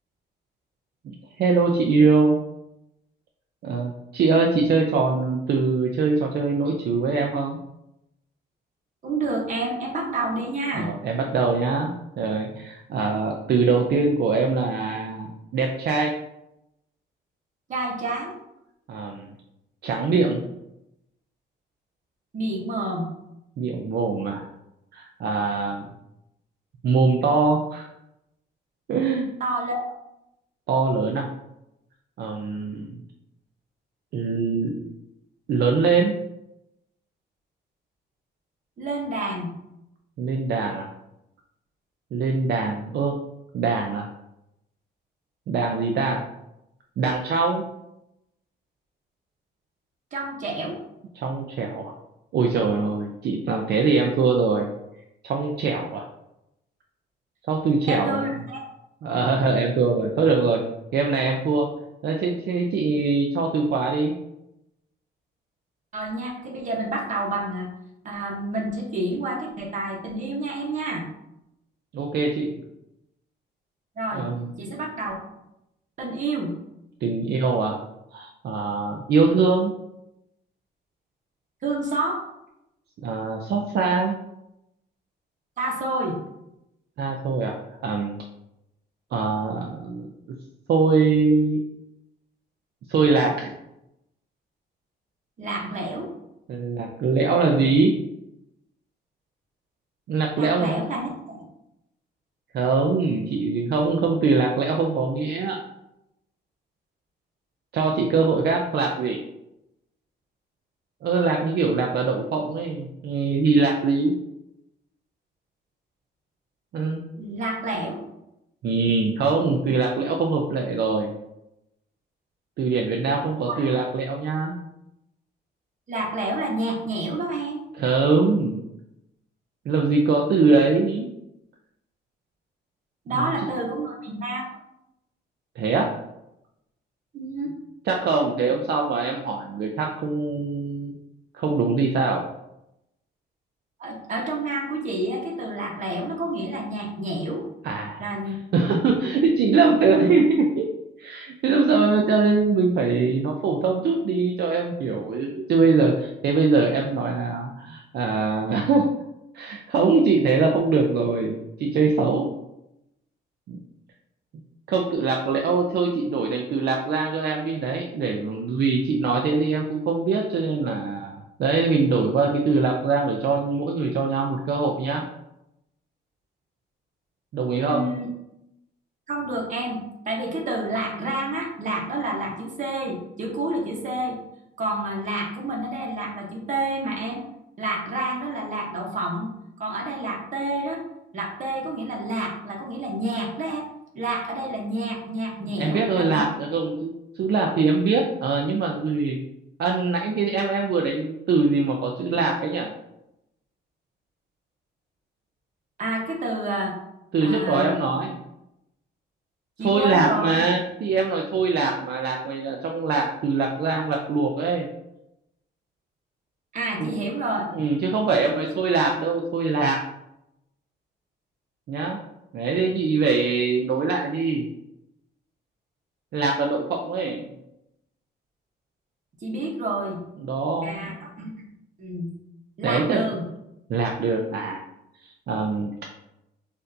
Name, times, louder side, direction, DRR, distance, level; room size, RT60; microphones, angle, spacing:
voice 1, 1.4-2.4 3.6-7.6 10.7-15.3 15.5-16.1 18.9-19.3 19.8-20.4 23.6-24.5 24.9-25.9 26.8-27.9 28.9-29.3 30.7-31.3 32.2-33.0 34.1-34.9 35.5-36.1 40.2-40.9 42.1-43.1 43.5-44.1 45.5-46.2 47.0-47.6 51.2-51.9 52.3-54.7 55.2-56.1 57.5-58.2 59.0-60.6 60.9-61.7 62.0-64.1 71.9-72.6 74.1-74.5 77.0-77.8 78.1-79.7 83.0-84.2 87.0-87.5 87.8-88.2 89.1-90.1 90.7-91.6 92.9-93.5 96.5-97.9 100.1-100.8 102.5-105.6 107.7-109.2 111.0-114.1 116.7-117.0 118.6-121.1 122.6-124.6 127.7-128.6 129.7-131.1 133.1-133.3 135.6-135.9 137.9-140.9 141.3-142.2 147.6-148.0 148.5-150.7 151.0-158.9 159.3-162.3 163.5-163.6 164.7-175.0 177.3-177.9 195.6-199.2 199.6-202.7 207.1-208.2 209.6-214.7 216.8-216.9 217.5-219.8 221.7-222.0 222.3-224.5 226.1-227.4 230.2-230.8 232.6-233.0 233.7-234.6 235.0-235.7, right 4 dB, 65° right, 1 dB, 0.5 m, -23 dB
voice 2, 9.0-10.9 17.7-18.3 22.3-23.0 29.4-29.9 38.8-39.5 50.1-50.8 57.9-58.7 65.9-67.7 68.0-71.0 74.0-74.3 74.6-75.1 76.0-76.5 81.6-82.3 85.6-86.2 95.4-96.1 100.4-101.4 117.1-118.0 123.5-123.7 125.9-127.6 133.1-134.4 137.1-137.5 143.8-147.4 148.0-148.4 177.5-178.1 179.1-184.2 184.6-187.2 187.6-189.3 189.6-190.8 191.1-193.7 193.9-196.2 205.8-206.8 207.2-207.7 209.6-210.4 216.5-217.5 229.2-230.0 230.6-231.5 231.8-232.1 232.6-233.2, right 2 dB, 45° right, 0 dB, 1.0 m, -29 dB
6.4 x 2.6 x 2.6 m, 0.85 s
wide cardioid pair, 155°, 18 cm